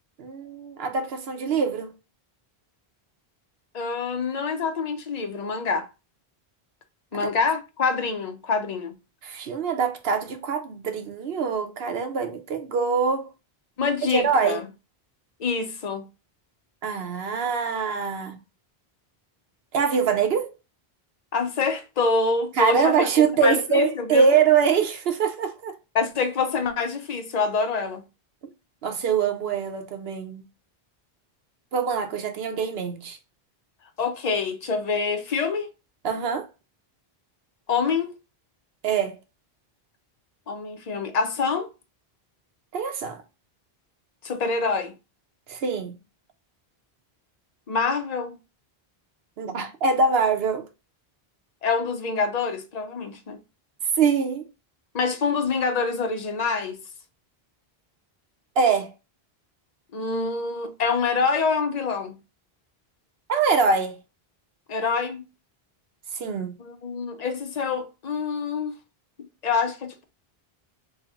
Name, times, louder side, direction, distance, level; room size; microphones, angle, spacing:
voice 1, 0.2-1.9 7.1-7.3 9.2-13.3 14.1-14.6 16.8-18.4 19.7-20.5 22.6-25.8 28.8-30.4 31.7-33.2 36.0-36.5 38.8-39.2 42.7-43.2 45.5-46.0 49.4-50.7 53.9-54.5 58.6-58.9 63.3-64.0 66.1-66.5, right 5 dB, 75° right, 0.9 m, -24 dB
voice 2, 3.7-5.9 7.1-8.9 13.8-14.7 15.4-16.0 21.3-24.3 25.9-28.0 34.0-35.7 37.7-38.1 40.5-41.7 44.2-44.9 47.7-48.3 51.6-53.4 54.9-56.8 59.9-62.2 64.7-65.2 66.6-68.7 69.4-70.0, left 4 dB, 45° left, 0.7 m, -26 dB
3.2 x 2.8 x 3.6 m
omnidirectional pair, 1.0 m